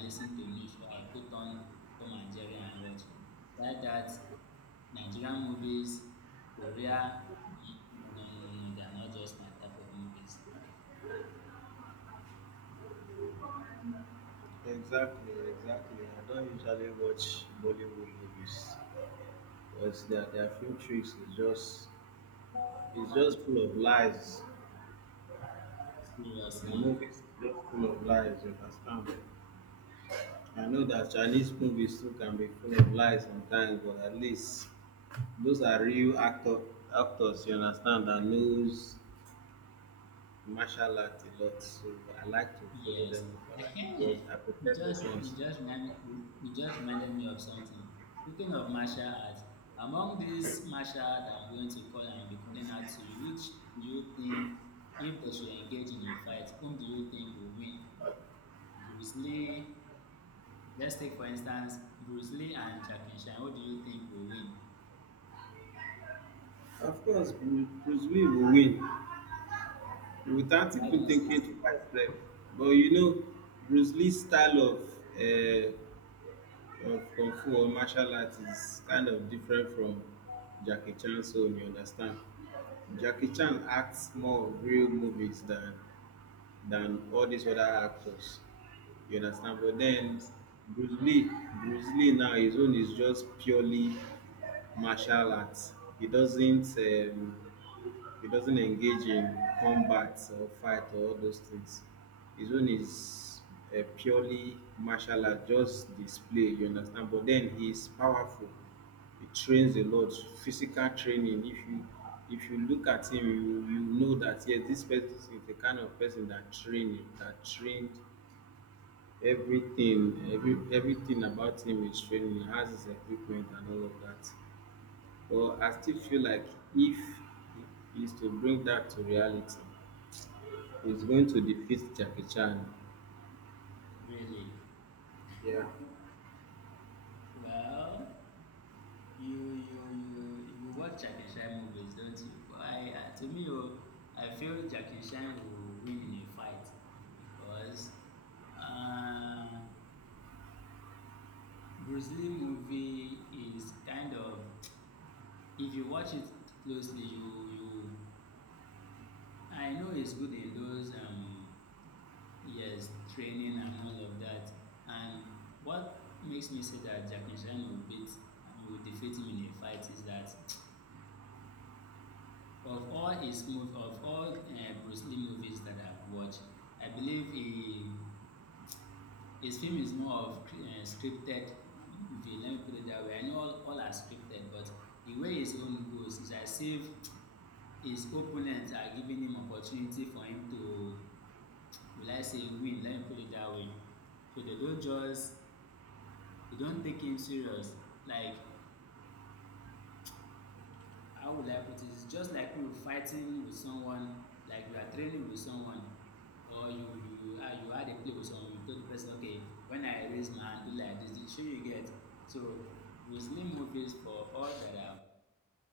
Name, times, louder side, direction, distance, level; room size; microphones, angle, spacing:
voice 1, 0.0-1.7 2.0-3.1 3.6-4.2 4.9-6.0 6.6-7.7 8.0-10.4 22.5-23.2 26.2-26.9 42.7-43.2 43.5-44.2 44.6-47.9 48.2-49.4 49.8-54.5 55.0-57.8 58.8-59.7 60.8-64.5 70.8-71.5 80.3-80.7 84.1-84.3 89.7-90.2 125.9-126.1 130.9-131.2 134.0-134.6 135.3-136.0 137.3-138.2 139.2-143.9 144.1-146.7 147.1-147.9 148.5-149.7 151.8-154.7 155.6-158.0 159.5-161.5 162.4-164.6 164.9-168.2 168.4-170.6 172.6-176.4 176.8-178.1 178.7-178.8 179.4-184.7 185.1-187.1 187.8-191.0 192.0-193.8 194.4-195.3 196.5-197.7 198.0-198.4 201.2-205.9 206.5-212.0 212.3-212.7 213.0-215.0, left 2 dB, 70° left, 1.1 m, -41 dB
voice 2, 13.2-13.9 14.7-15.8 16.3-18.1 19.0-19.1 19.8-21.0 21.4-21.6 23.0-24.1 26.6-27.0 27.4-28.5 28.9-29.2 30.1-30.3 30.6-34.4 35.4-36.6 36.9-38.7 40.5-41.1 41.4-41.5 41.8-41.9 42.3-42.5 42.9-43.3 44.0-44.4 44.7-45.2 46.7-47.1 50.4-50.6 54.3-54.5 58.0-58.1 65.8-65.9 66.8-69.2 69.5-70.0 70.3-72.1 72.5-73.1 73.7-74.8 75.2-75.7 76.8-78.6 78.9-80.0 80.6-80.8 81.0-82.1 82.5-82.6 82.9-83.9 84.1-85.7 86.6-88.1 89.1-90.2 90.8-91.3 91.5-93.2 93.5-94.1 94.4-95.5 96.0-97.4 98.2-101.6 102.4-102.9 103.7-104.5 104.8-105.7 106.0-107.7 108.0-108.3 109.4-110.1 110.5-111.8 112.3-115.1 115.6-116.4 116.7-117.9 119.2-123.9 125.3-126.4 126.7-127.0 128.0-129.4 130.5-132.1 132.4-132.7 135.4-135.7, right 6 dB, 70° right, 0.4 m, -30 dB
7.6 x 6.7 x 5.4 m
head